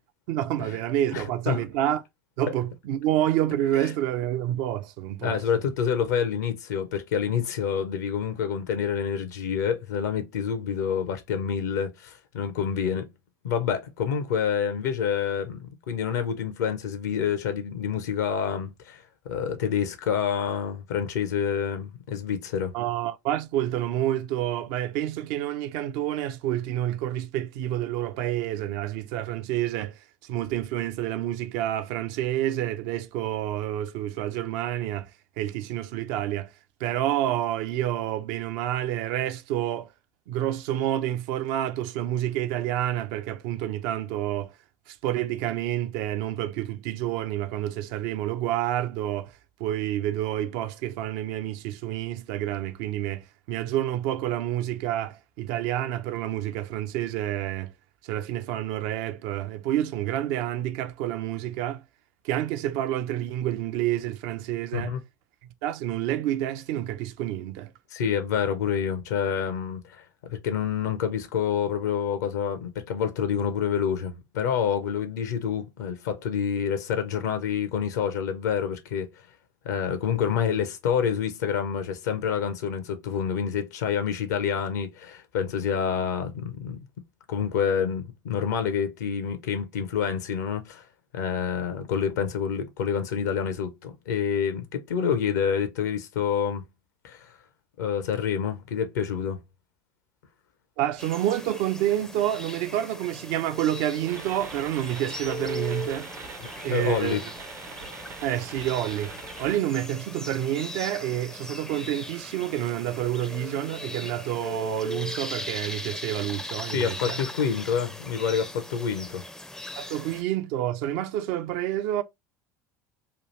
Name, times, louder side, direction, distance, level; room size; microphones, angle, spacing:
voice 1, 0.3-2.0 2.4-5.4 22.7-35.1 35.4-36.5 36.8-39.9 40.3-44.5 44.9-49.3 49.6-57.7 58.0-61.8 62.2-65.0 65.6-67.7 100.8-106.1 106.6-107.3 108.2-109.1 109.4-117.2 119.8-122.0, right 12 dB, 60° right, 0.4 m, -28 dB
voice 2, 1.1-1.6 3.8-3.9 5.2-13.1 13.4-22.7 64.7-65.0 67.9-70.0 70.3-79.1 79.6-86.8 87.3-90.8 91.1-96.6 97.0-97.3 97.8-99.4 106.7-107.2 116.7-119.2, left 7 dB, 70° left, 0.5 m, -27 dB
sound 1, 101.0-120.2, left 1 dB, 5° left, 0.4 m, -39 dB
sound 2, 104.1-109.6, right 4 dB, 75° right, 1.0 m, -42 dB
2.9 x 2.4 x 3.0 m
hypercardioid pair, 75°, 9 cm